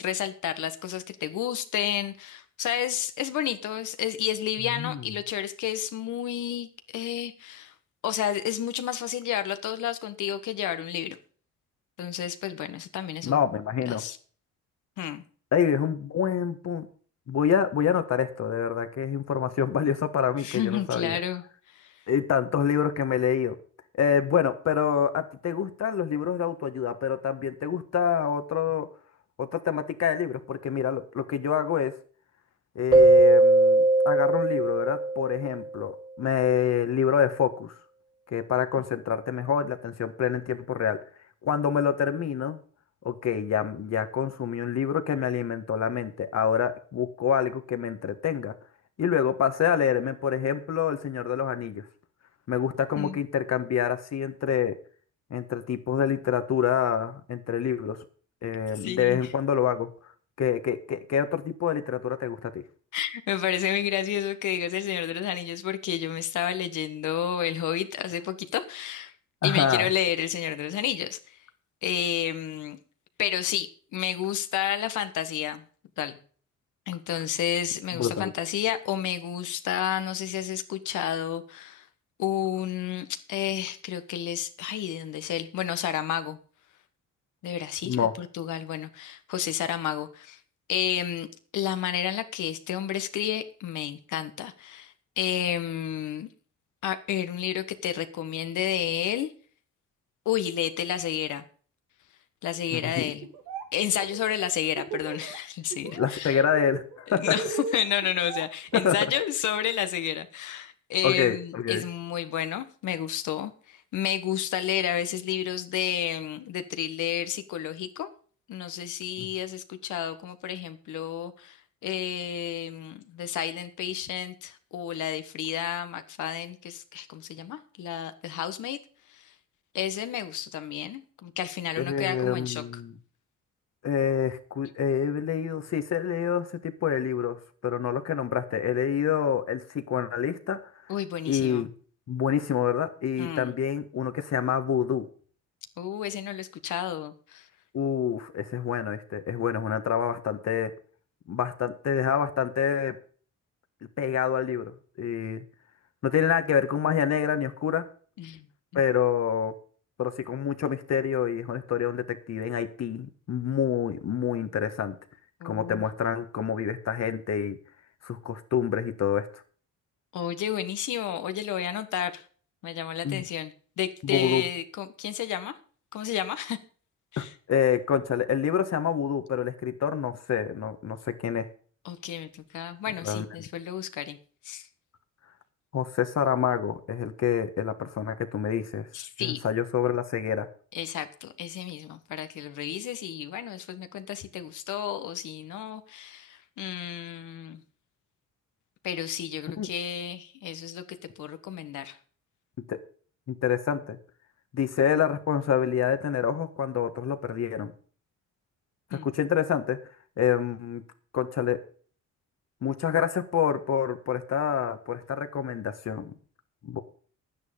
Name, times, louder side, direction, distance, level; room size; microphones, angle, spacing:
voice 1, 0.0-7.7 8.0-11.2 12.0-13.4 13.9-14.2 15.0-15.2 20.4-21.4 21.7-21.9 53.0-53.2 58.8-59.2 62.9-69.1 69.4-71.4 71.8-72.8 73.2-75.6 76.0-76.2 76.9-81.8 82.2-86.4 87.4-90.4 90.7-91.3 91.5-96.3 96.8-99.3 100.2-101.4 102.4-103.3 103.7-106.4 107.1-118.1 118.5-121.6 121.8-128.8 129.1-129.2 129.7-132.6 140.9-141.6 143.2-143.5 145.8-147.5 158.2-158.5 158.7-158.8 165.4-165.8 170.1-172.2 172.6-175.5 175.9-176.6 177.1-177.3 181.8-184.2 184.4-184.7 188.9-189.4 190.7-197.6 198.8-200.8 201.2-202.0 208.9-209.1, left 11 dB, 75° left, 1.4 m, -31 dB
voice 2, 13.2-14.0 15.5-16.9 17.3-21.2 22.1-23.5 24.0-28.9 29.4-31.9 32.7-37.7 38.3-41.0 41.4-42.6 43.0-48.5 49.0-51.8 52.5-54.7 55.3-58.0 58.4-59.9 60.4-62.6 69.4-69.9 77.9-78.3 87.8-88.1 102.7-103.1 106.0-107.2 108.7-109.1 111.0-111.8 119.2-119.3 131.8-132.9 133.8-137.4 137.6-140.6 141.3-141.7 142.1-145.0 147.7-150.7 151.3-153.0 154.0-154.7 155.0-155.4 156.0-157.8 158.7-159.5 160.0-164.9 165.4-167.6 168.0-169.4 173.0-173.2 174.0-174.4 177.2-181.5 183.0-183.3 185.7-188.9 189.2-190.5 199.6-199.7 202.7-202.8 203.3-204.0 204.5-207.7 208.9-209.8 210.2-210.8 211.1-211.6 212.6-216.1 216.6-216.8, left 8 dB, 60° left, 1.6 m, -27 dB
Keyboard (musical), 32.9-35.7, right 2 dB, 15° right, 0.5 m, -19 dB
Laughter, 103.2-103.6 103.9-105.4 105.7-106.1 106.4-109.3, right 5 dB, 85° right, 2.1 m, -36 dB
11.0 x 9.4 x 5.2 m
cardioid pair, 90°, 30 cm